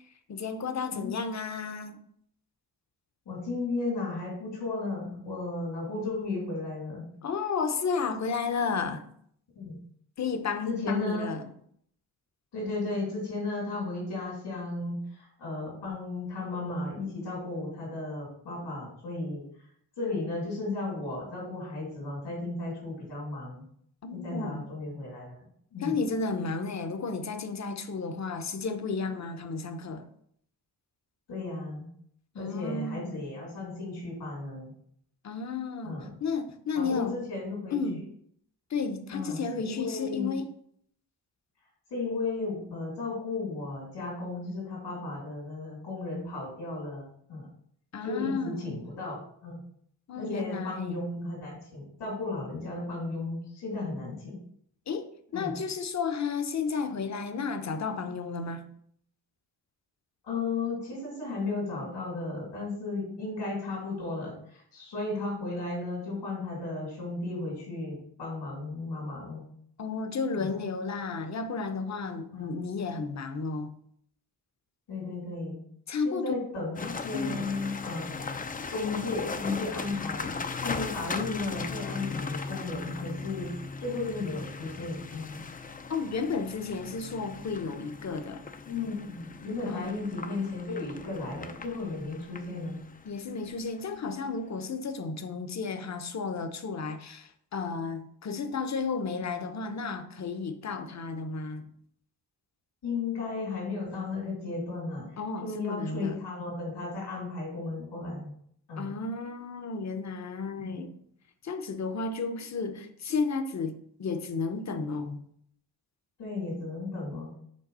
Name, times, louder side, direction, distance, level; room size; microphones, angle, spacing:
voice 1, 0.3-2.0 7.2-9.0 10.2-11.5 24.0-24.6 25.8-30.1 32.3-33.2 35.2-37.2 37.7-38.0 38.7-40.5 47.9-48.8 50.1-51.0 54.9-58.7 69.8-73.7 75.9-76.3 77.1-77.5 85.9-88.4 89.6-89.9 93.0-101.7 105.2-106.2 108.8-111.0 111.4-115.2, left 4 dB, 40° left, 0.7 m, -33 dB
voice 2, 3.3-7.0 9.6-9.8 10.6-11.3 12.5-19.4 20.0-23.7 24.1-25.4 25.7-26.0 31.3-31.9 32.3-34.7 35.8-36.1 36.7-37.8 39.1-40.4 41.9-47.5 48.0-49.6 50.2-54.4 55.3-55.5 60.2-69.4 70.4-70.5 72.3-72.5 74.9-75.6 76.0-78.2 78.7-80.3 80.6-83.5 83.8-85.4 88.7-92.8 102.8-108.3 108.7-108.9 110.5-110.7 116.2-117.3, left 3 dB, 80° left, 2.6 m, -34 dB
sound 1, 76.8-93.9, left 4 dB, 20° left, 0.4 m, -39 dB
5.3 x 3.4 x 5.4 m
cardioid pair, 95°, 41 cm